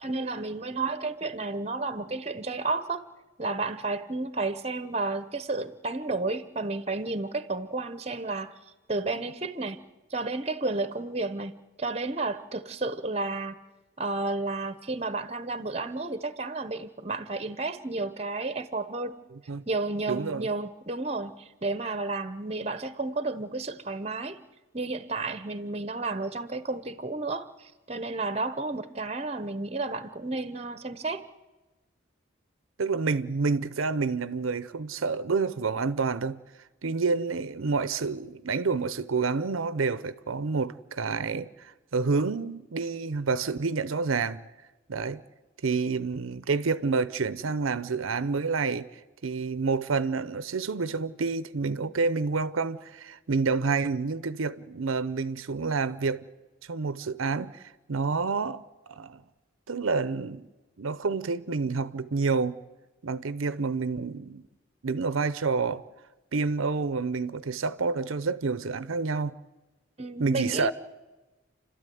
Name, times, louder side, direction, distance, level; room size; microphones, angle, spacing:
voice 1, 0.0-3.1 3.4-8.5 8.9-9.8 10.1-11.5 11.8-13.6 14.0-19.2 19.7-24.4 24.7-31.3 70.0-70.7, right 3 dB, 30° right, 0.9 m, -32 dB
voice 2, 20.1-20.5 32.8-36.4 36.8-44.4 44.9-45.2 45.6-48.9 49.2-56.3 56.7-59.2 59.7-60.5 60.8-62.6 63.0-64.5 64.8-65.8 66.3-69.4 70.2-70.7, right 4 dB, 85° right, 0.7 m, -28 dB
29.5 x 13.0 x 9.3 m
head